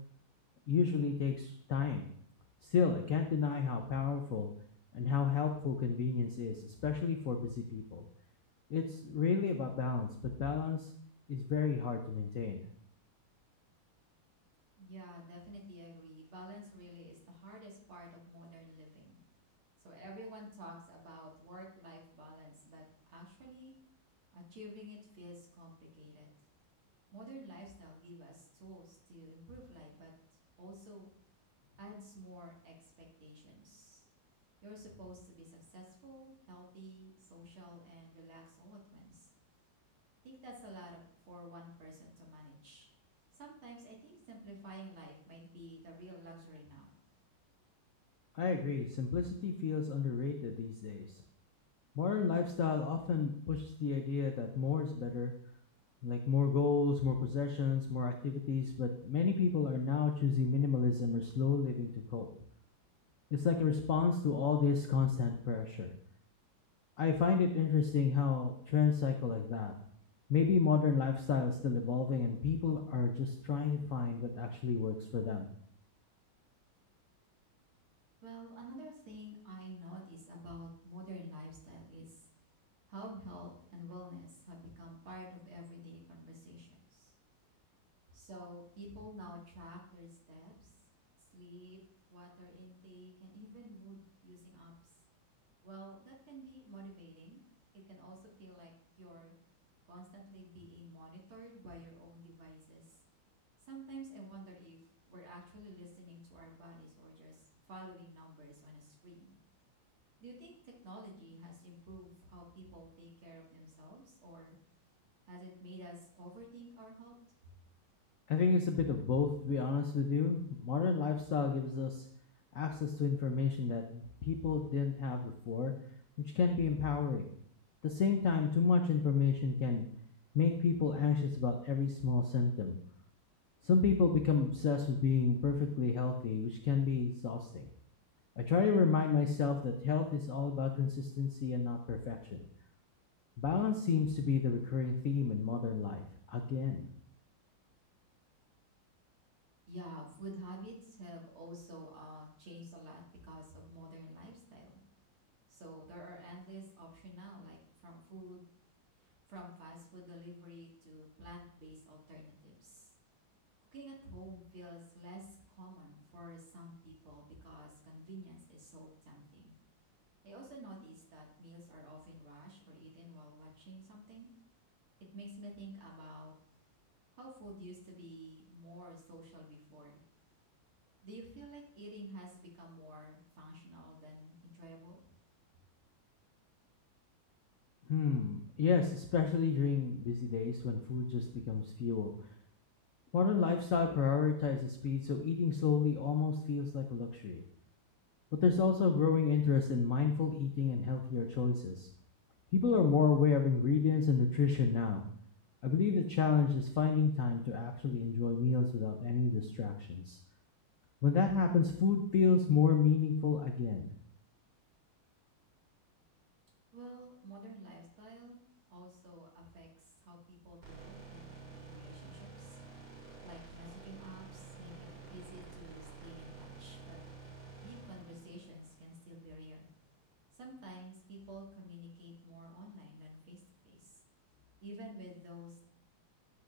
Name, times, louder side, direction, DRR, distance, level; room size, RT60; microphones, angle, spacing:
voice 1, 0.7-2.0 2.6-4.5 4.9-8.0 8.7-10.1 10.4-10.9 11.3-12.6 48.3-51.1 52.0-55.3 56.0-62.3 63.3-65.9 67.0-69.7 70.3-75.5 118.3-122.1 122.5-125.7 126.3-127.3 127.8-129.9 130.3-132.8 133.6-137.7 138.4-142.4 143.4-146.0 146.3-146.8 187.9-192.1 193.1-197.4 198.3-201.9 202.5-205.0 205.6-210.2 211.0-213.9, left 5 dB, 85° left, 4 dB, 0.7 m, -31 dB
voice 2, 14.8-19.2 19.8-23.7 24.3-26.3 27.1-30.1 30.6-31.1 31.8-34.0 34.6-39.3 40.2-42.9 43.4-46.9 78.2-82.2 82.9-87.1 88.1-90.7 91.3-91.8 92.1-94.7 95.6-97.4 97.7-99.3 99.9-102.8 103.7-104.8 105.1-107.4 107.7-109.4 110.2-114.6 115.3-117.2 149.7-154.8 155.5-158.5 159.3-162.9 163.7-169.5 170.2-174.3 175.1-176.3 177.1-180.0 181.0-185.0 216.7-218.4 218.7-219.7 220.0-222.6 223.2-227.0 227.6-229.7 230.3-233.9 234.6-235.7, equal, 80° right, -1 dB, 2.8 m, -51 dB
sound 1, 220.6-229.8, right 4 dB, 50° right, 3.1 m, -51 dB
11.0 x 7.8 x 2.5 m, 0.62 s
omnidirectional pair, 2.3 m